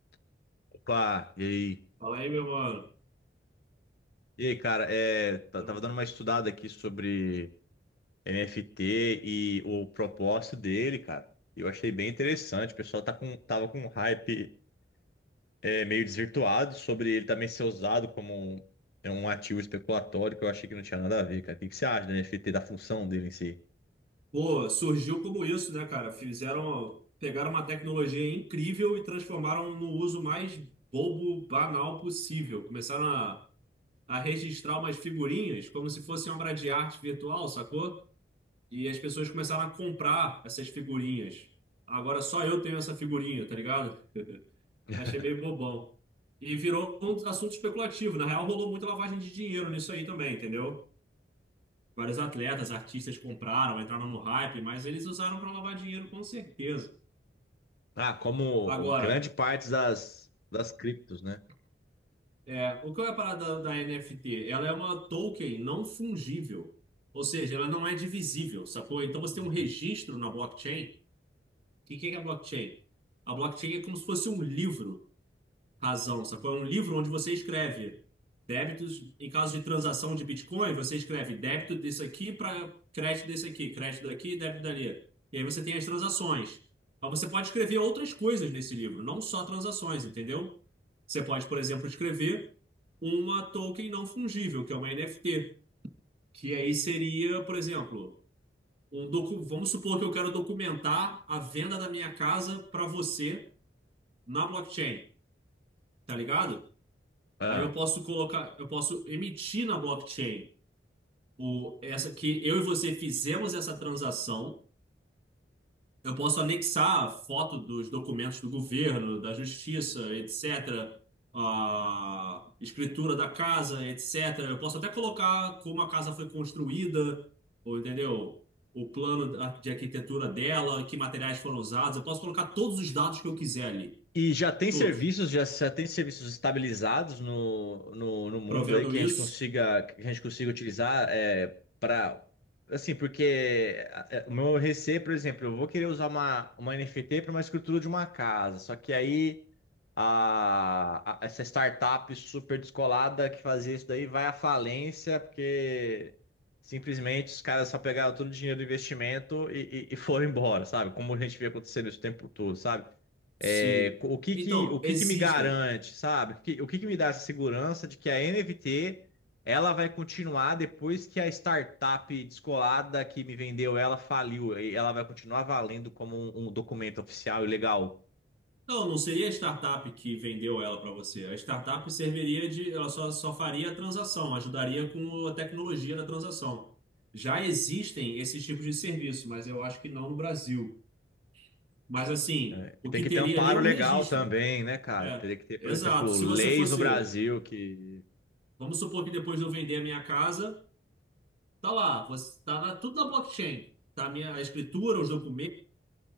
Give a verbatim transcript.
Opa, e aí? Fala aí, meu mano. E aí, cara, é, t- tava dando uma estudada aqui sobre N F T e o propósito dele, cara. Eu achei bem interessante. O pessoal tá com, tava com um hype é, meio desvirtuado sobre ele também ser usado como um, é um ativo especulatório que eu achei que não tinha nada a ver, cara. O que que você acha do N F T, da função dele em si? Pô, surgiu como isso, né, cara? Fizeram, pegaram uma tecnologia incrível e transformaram no uso mais bobo, banal possível. Começaram a, a registrar umas figurinhas como se fosse uma obra de arte virtual, sacou? E as pessoas começaram a comprar essas figurinhas. Agora só eu tenho essa figurinha, tá ligado? Achei meio bobão. E virou um assunto especulativo. Na real, rolou muita lavagem de dinheiro nisso aí também, entendeu? Vários atletas, artistas compraram, entraram no hype, mas eles usaram para lavar dinheiro com certeza. Ah, como grande Agora, parte das, das criptos, né? é, o que é a parada da, da N F T? Ela é uma token não fungível, ou seja, ela não é divisível, sacou? Então você tem um registro na blockchain. O que que é a blockchain? A blockchain é como se fosse um livro razão, sacou? É um livro onde você escreve débitos, em caso de transação de Bitcoin, você escreve débito desse aqui para crédito desse aqui, crédito daqui, débito dali. E aí você tem as transações. Mas você pode escrever outras coisas nesse livro, não só transações, entendeu? Você pode, por exemplo, escrever uma token não fungível, que é uma N F T, que aí seria, por exemplo, um docu... vamos supor que eu quero documentar a venda da minha casa para você na blockchain, tá ligado? Aí eu Ah, posso colocar, eu posso emitir na blockchain o, essa que eu e você fizemos essa transação. Eu posso anexar a foto dos documentos do governo, da justiça, etcétera. A escritura da casa, etcétera. Eu posso até colocar como a casa foi construída, ou entendeu? O plano de arquitetura dela, que materiais foram usados. Eu posso colocar todos os dados que eu quiser ali. e já tem Todos. serviços, já, já tem serviços estabilizados no, no, no mundo aí Provendo que a gente isso. consiga, que a gente consiga utilizar é, para assim, porque é, o meu receio, por exemplo, eu vou querer usar uma, uma N F T para uma escritura de uma casa, só que aí a, a- essa startup super descolada que fazia isso daí vai à falência porque simplesmente os caras só pegaram todo o dinheiro do investimento e, e, e foram embora, sabe? Como a gente vê acontecendo isso o tempo todo, sabe? É, Sim. o que que, o Então, que que me existem. garante, sabe? O que, o que que me dá essa segurança de que a N F T ela vai continuar depois que a startup descolada que me vendeu ela faliu, e ela vai continuar valendo como um, um documento oficial e legal. Não, não seria a startup que vendeu ela para você. A startup serviria de, ela só, só faria a transação, ajudaria com a tecnologia da transação. Já existem esses tipos de serviço, mas eu acho que não no Brasil. Mas assim, o Tem que que ter teria ali é amparo um legal registro. também, né, cara? É, Teria que ter, por exato. exemplo, Se você leis no fosse, Brasil que. vamos supor que depois de eu vender a minha casa, tá lá, você, tá na- tudo na blockchain. Tá a minha a escritura, os documentos.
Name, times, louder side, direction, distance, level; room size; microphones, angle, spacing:
voice 1, 0.9-1.8 4.4-7.5 8.3-11.2 11.6-14.5 15.6-18.6 19.0-23.5 44.9-45.1 58.0-60.2 60.5-61.4 107.4-107.7 134.1-141.5 141.8-142.2 142.7-149.3 150.0-156.1 156.7-162.9 163.4-169.0 169.5-177.9 192.5-198.0, left 2 dB, 60° left, 1.0 m, -30 dB
voice 2, 2.0-2.8 5.6-5.7 24.3-26.9 27.2-30.6 30.9-33.4 34.1-37.9 38.7-41.5 41.9-44.4 45.0-45.9 46.4-50.8 52.0-56.9 58.7-59.2 62.5-66.7 67.1-70.9 71.9-72.7 73.3-75.0 75.8-78.0 78.5-85.0 85.3-86.6 87.0-90.5 91.1-92.4 93.0-95.5 96.3-98.1 98.9-103.4 104.3-105.0 106.1-106.6 107.5-110.5 111.4-114.6 116.0-120.9 121.3-127.2 127.7-128.3 128.7-133.9 134.7-134.9 138.5-139.3 163.4-163.9 164.3-165.5 178.7-186.6 187.1-190.7 191.4-191.5 191.9-192.6 192.8-194.3 195.0-195.2 195.6-197.0 198.6-200.6 201.6-203.6 204.0-205.5, right 2 dB, 35° right, 2.3 m, -32 dB
24.5 x 11.5 x 3.9 m
head